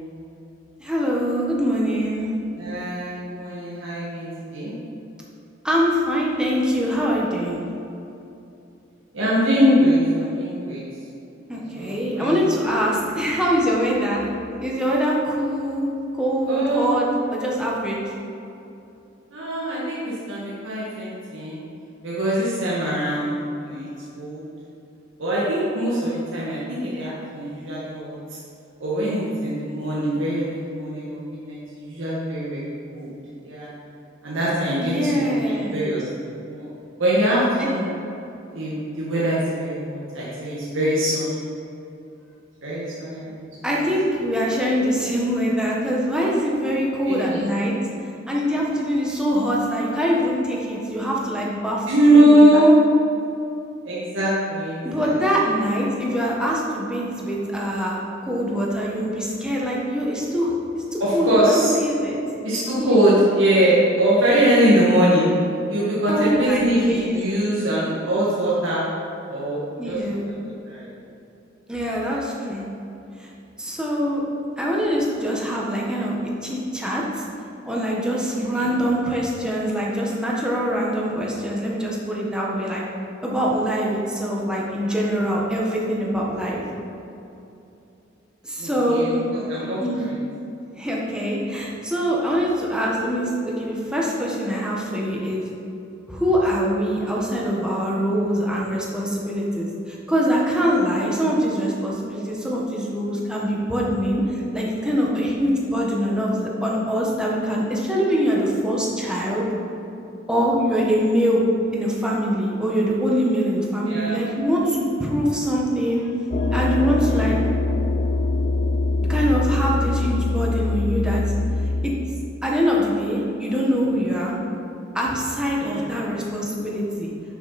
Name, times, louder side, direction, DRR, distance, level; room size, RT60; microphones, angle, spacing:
voice 1, 0.8-2.3 5.6-7.6 11.5-14.3 14.6-15.9 16.2-18.0 34.8-35.8 37.6-37.7 43.6-47.7 48.3-51.8 52.1-52.4 54.8-62.2 62.8-62.9 66.1-67.1 69.8-70.2 71.7-72.7 73.2-73.3 73.6-74.2 74.6-76.2 76.4-77.2 77.6-82.8 83.2-86.6 88.4-89.2 89.8-90.1 90.8-93.3 93.6-95.5 96.1-104.2 104.5-109.5 110.3-111.4 111.7-116.1 116.4-117.4 119.1-121.2 121.8-121.9 122.4-124.4 124.9-127.1, equal, 5° right, -4 dB, 1.3 m, -23 dB
voice 2, 2.5-4.7 9.1-10.8 11.5-12.4 16.5-17.0 19.3-21.6 22.0-23.4 23.6-23.9 24.2-24.5 25.2-28.4 28.8-32.7 32.9-33.1 33.4-33.7 34.2-36.7 37.0-37.9 38.5-41.4 42.6-43.4 43.8-43.9 47.1-47.4 51.9-52.7 53.8-55.1 61.0-61.7 62.4-65.3 65.7-68.8 69.3-70.0 70.3-70.4 70.7-70.9 78.5-78.7 88.6-89.1 89.5-90.2 113.8-114.2 117.1-117.4 125.6-126.0, right 1 dB, 75° right, -8 dB, 1.9 m, -22 dB
sound 1, 116.3-121.9, left 2 dB, 40° left, 0.4 m, -23 dB
10.0 x 7.0 x 4.2 m, 2.8 s
head